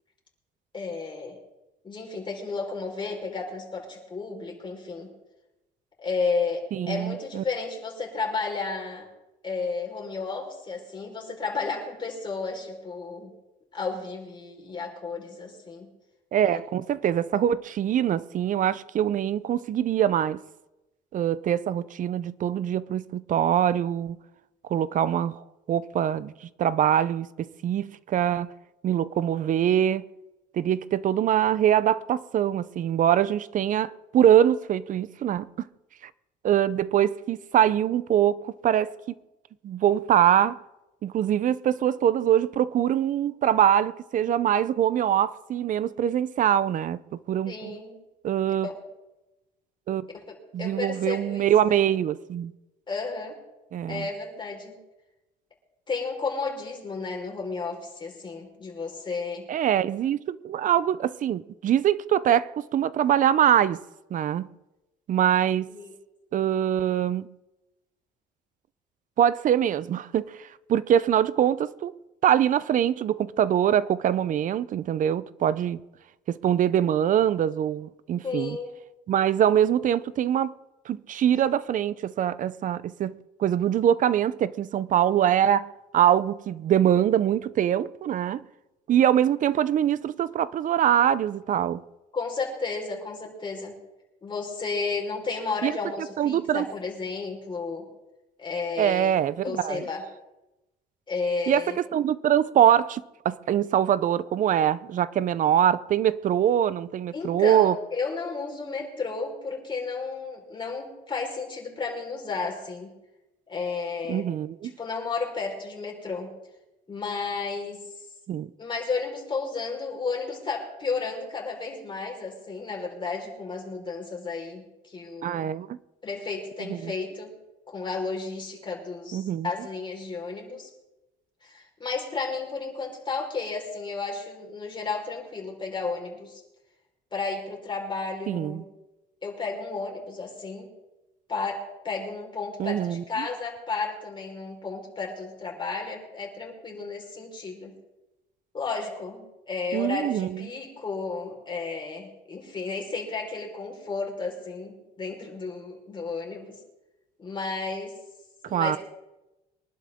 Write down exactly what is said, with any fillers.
é, de, enfim, ter que me locomover, pegar transporte público, enfim. É, é Sim. muito diferente você trabalhar é, home office, assim, você trabalhar com pessoas, tipo, ao vivo e, e a cores, assim. É, com certeza. Essa rotina, assim, eu acho que eu nem conseguiria mais ãh, ter essa rotina de todo dia para o escritório, colocar uma roupa de trabalho específica, me locomover. Teria que ter toda uma readaptação, assim, embora a gente tenha por anos feito isso, né? Ãh, depois que saiu um pouco, parece que que voltar. Inclusive, as pessoas todas hoje procuram um trabalho que seja mais home office e menos presencial, né? Procuram Sim, eu, eu desenvolver um percebo meio a isso. meio, assim. Aham, É, é verdade. Tem um comodismo, né, no home office, assim, de você. é, existe algo assim. Dizem que tu até costuma trabalhar mais, né? Mas pode ser mesmo. Porque afinal de contas, tu tá ali na frente do computador a qualquer momento, entendeu? Tu pode responder demandas ou enfim. Sim, Mas ao mesmo tempo tu tem uma tu tira da frente essa essa essa coisa do deslocamento, que aqui em São Paulo é algo que demanda muito tempo, né? E ao mesmo tempo administra os teus próprios horários e tal. com certeza, com certeza. Você não tem uma E hora de essa almoço questão do fixa, trans por exemplo, é, é, é ou sei verdade. lá. E essa É, questão do transporte as- em Salvador, como é? Já que é menor, tem metrô, não tem então, metrô? eu não uso metrô porque não, não faz sentido para mim usar, assim. É, Uhum, tipo, não moro perto de metrô. Mas, sim. mas o ônibus estou usando, o ônibus está piorando cada vez mais, assim, na verdade, com umas mudanças aí que Ah, o é? prefeito tem Uhum, feito com a logística dos, das uhum, linhas de ônibus. Mas para mim, por enquanto, tá ok, assim, eu acho no geral tranquilo pegar ônibus para ir para o sim. trabalho. Eu pego um ônibus assim, pa- pego num ponto perto de Uhum, casa, paro também num ponto perto do trabalho, é, é tranquilo nesse sentido. Lógico, é, horários de uhum. pico, é, enfim, nem sempre é aquele conforto assim dentro do, do ônibus, mas, mas Claro.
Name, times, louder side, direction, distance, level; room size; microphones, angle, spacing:
voice 1, 0.7-1.4 1.8-5.1 6.0-9.1 9.4-13.3 13.7-15.9 16.5-16.6 47.5-48.0 48.6-48.8 50.3-51.8 52.9-53.4 53.9-54.8 55.9-59.4 65.7-65.9 78.2-78.7 92.1-93.7 94.2-97.9 98.4-99.1 99.4-100.0 101.1-101.8 107.1-112.9 113.5-114.2 114.8-116.3 116.9-117.8 118.6-125.5 126.0-127.3 127.7-130.7 131.4-136.4 137.1-138.7 139.2-140.7 141.3-147.7 148.5-156.5 157.2-158.0 158.4-158.8, left 4 dB, 30° left, 4.3 m, -33 dB
voice 2, 6.7-7.4 16.3-20.4 21.1-24.2 24.7-26.3 26.6-28.5 28.8-30.0 30.5-35.5 36.4-39.0 39.6-40.6 41.0-47.7 48.2-48.7 49.9-50.1 50.5-52.5 53.7-54.1 59.5-63.8 64.1-64.5 65.1-65.7 66.3-67.3 69.2-72.0 72.2-75.8 76.3-78.6 79.1-80.6 80.9-88.4 88.9-91.8 95.6-95.7 96.2-96.7 98.8-99.8 101.5-107.8 114.1-114.7 118.3-118.5 125.2-125.8 126.6-126.9 129.1-129.5 138.3-138.6 142.6-143.3 149.7-150.5 158.4-158.8, right 10 dB, 50° right, 0.6 m, -23 dB
23.5 x 11.5 x 3.6 m
cardioid pair, 110°, 17 cm